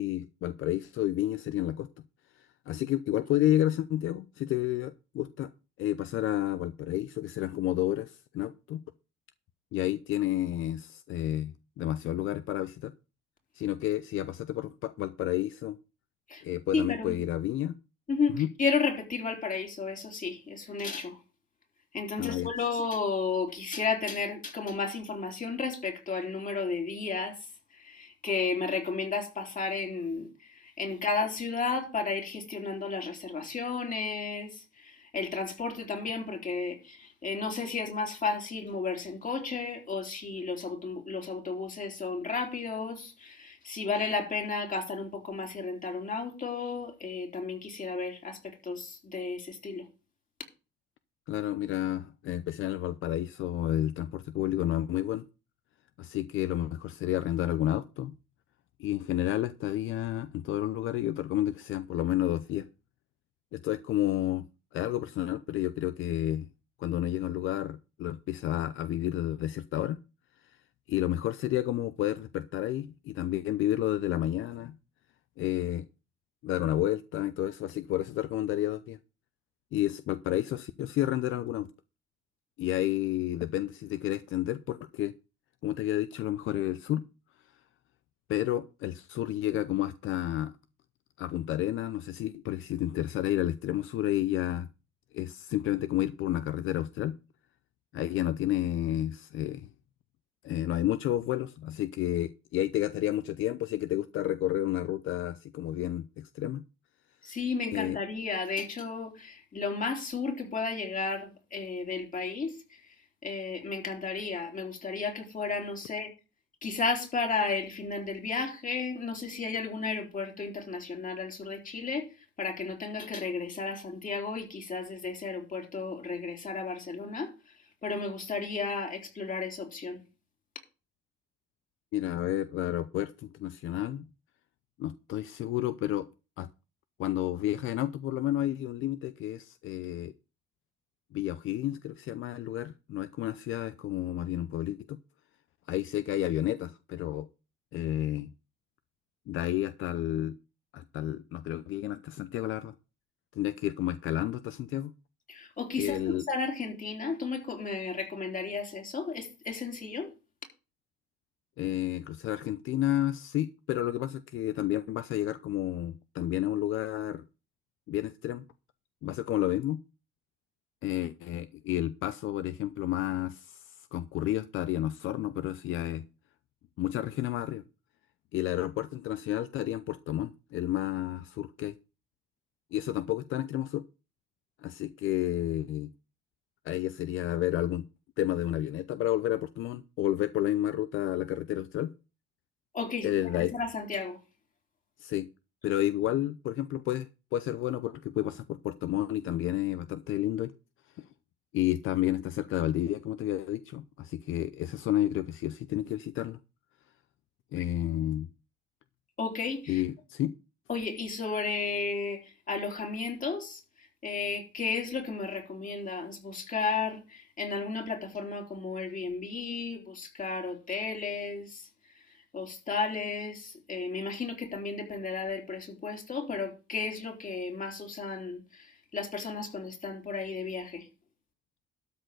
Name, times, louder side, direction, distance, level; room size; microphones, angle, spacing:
voice 1, 0.0-1.9 2.7-5.5 5.8-8.8 9.7-12.9 13.6-15.8 16.4-17.8 18.3-18.5 22.2-22.5 51.3-55.2 56.0-58.1 58.8-62.7 63.5-64.4 64.7-66.5 66.8-70.0 70.9-74.7 75.4-75.9 76.4-79.0 79.7-81.7 82.6-85.1 85.6-87.0 88.3-90.5 91.2-94.7 95.1-97.1 97.9-99.7 100.4-106.6 107.7-108.0 131.9-134.1 134.8-136.1 136.4-136.5 137.0-140.1 141.1-145.0 145.7-147.3 147.7-148.3 149.3-150.3 150.7-152.7 153.4-154.9 155.8-156.2 161.6-167.2 167.9-168.5 169.0-169.8 170.8-176.0 176.8-177.6 178.3-181.7 182.7-183.8 184.6-185.9 186.6-187.8 188.2-191.9 193.0-193.5 195.0-195.3 195.6-200.5 201.0-201.1 201.5-206.4 207.5-208.3 209.7-210.3, left 13 dB, 80° left, 0.6 m, -31 dB
voice 2, 16.7-17.1 18.1-21.2 21.9-27.4 27.8-30.3 30.5-49.9 107.2-112.6 113.2-116.1 116.6-122.1 122.4-127.3 127.8-130.0 155.3-160.1 192.7-193.1 193.5-194.2 209.2-209.8 210.7-213.6 214.0-221.7 222.3-230.9, left 4 dB, 40° left, 3.5 m, -33 dB
12.5 x 4.3 x 7.7 m
cardioid pair, 90°, 20 cm